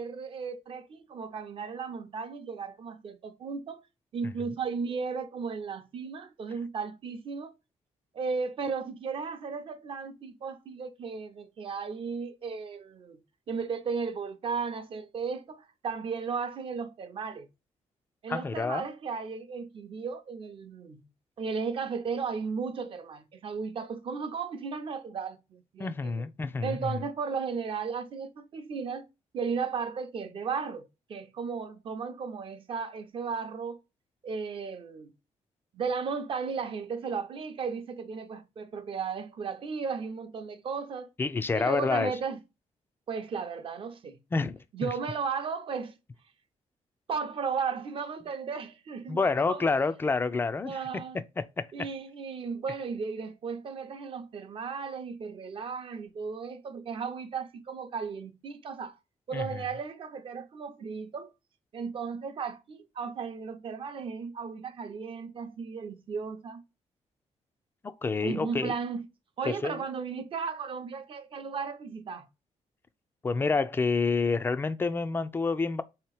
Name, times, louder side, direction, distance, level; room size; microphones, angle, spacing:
voice 1, 0.0-3.8 4.1-7.5 8.1-13.2 13.5-17.5 18.2-21.0 21.4-26.2 26.6-29.1 29.3-33.8 34.2-35.1 35.7-41.1 41.5-42.4 43.1-44.2 44.7-45.9 47.1-49.7 50.7-51.2 51.7-59.0 59.3-61.3 61.7-66.6 68.2-69.1 69.4-72.3, right 5 dB, 45° right, 0.6 m, -35 dB
voice 2, 18.3-18.8 25.8-27.0 41.2-42.1 44.3-44.9 49.1-50.8 51.4-51.7 59.3-59.7 67.8-68.7 69.5-69.8 73.2-75.8, left 4 dB, 20° left, 0.4 m, -28 dB
3.7 x 2.9 x 4.6 m
cardioid pair, 145°, 12 cm